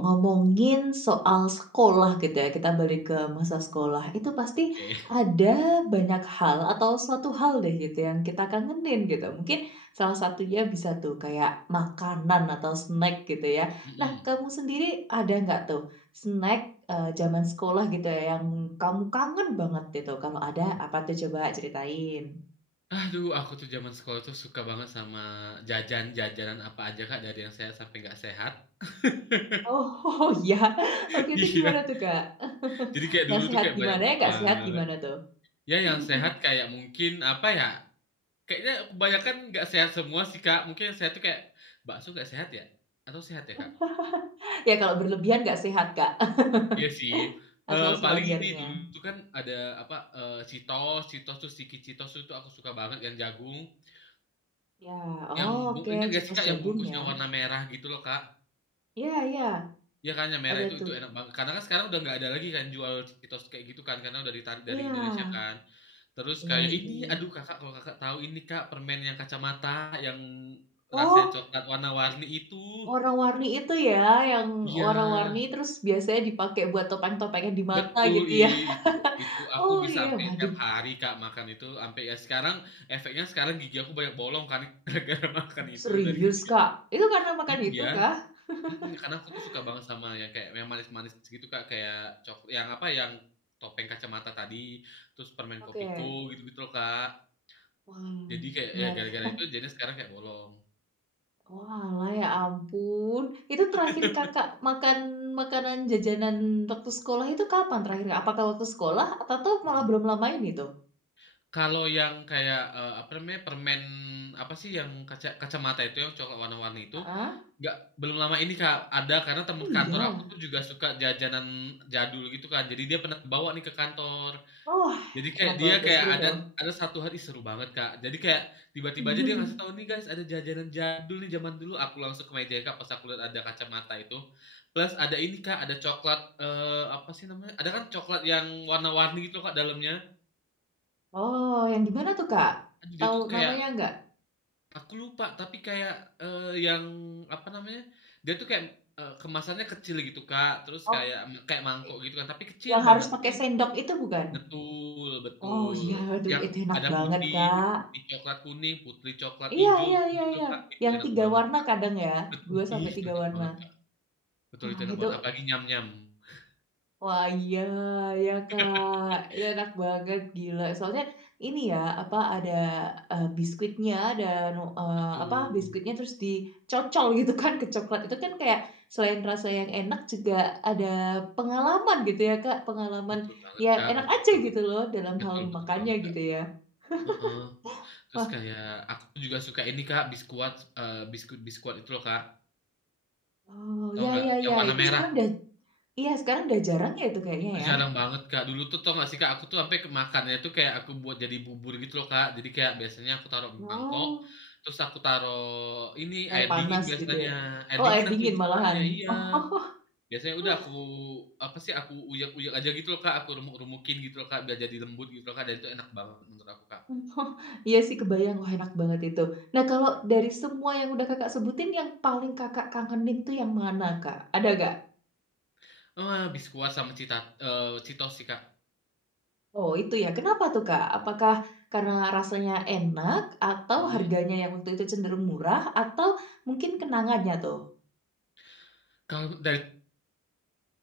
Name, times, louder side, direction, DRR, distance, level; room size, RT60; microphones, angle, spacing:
voice 1, 0.0-15.8 16.2-16.6 16.9-22.4 29.7-35.2 36.0-36.1 43.6-46.8 47.1-47.3 47.7-48.8 54.8-57.1 59.0-59.6 60.5-60.9 64.7-65.4 66.4-67.2 70.9-71.3 72.9-80.5 85.8-88.2 88.5-88.9 89.3-89.7 95.7-96.1 97.9-99.0 101.5-110.7 117.0-117.3 119.6-120.2 124.7-125.7 126.0-126.4 129.0-129.5 141.1-142.6 143.0-143.9 150.9-151.0 152.7-154.4 155.4-157.8 159.5-160.5 160.8-163.6 164.6-165.2 167.0-183.3 183.6-186.5 186.8-187.4 187.6-187.8 188.1-188.3 193.5-195.3 196.0-197.8 203.6-204.2 206.3-207.3 207.8-209.7 210.4-210.5 216.9-224.8 229.5-237.6, right 1 dB, 15° right, 3 dB, 2.3 m, -27 dB
voice 2, 13.9-14.2 22.9-28.5 28.8-29.6 31.1-31.7 32.7-34.8 35.7-37.8 38.5-42.6 43.1-43.7 46.8-47.3 47.7-54.1 55.3-58.3 60.0-63.0 63.3-70.6 70.9-71.2 71.7-72.9 74.6-75.4 77.7-78.7 79.4-86.1 86.5-86.6 87.5-88.0 88.8-91.1 91.5-93.2 93.6-95.6 96.0-97.1 97.5-97.6 98.3-100.6 104.0-104.1 111.2-124.7 125.1-140.0 142.9-143.6 144.7-148.7 149.0-152.3 152.6-153.0 153.2-153.3 154.5-157.5 158.1-158.8 159.0-159.9 160.3-160.6 160.9-161.4 162.5-163.5 164.6-166.4 168.6-168.7 169.3-169.5 175.1-175.6 183.4-183.9 185.3-185.9 187.1-187.5 187.8-192.2 194.0-195.1 197.5-209.4 210.1-216.8 225.6-228.4 233.8-234.1 238.4-238.7 239.1-239.6, left 2 dB, 35° left, 6 dB, 1.2 m, -32 dB
10.0 x 4.7 x 7.9 m, 0.39 s
wide cardioid pair, 70°, 32 cm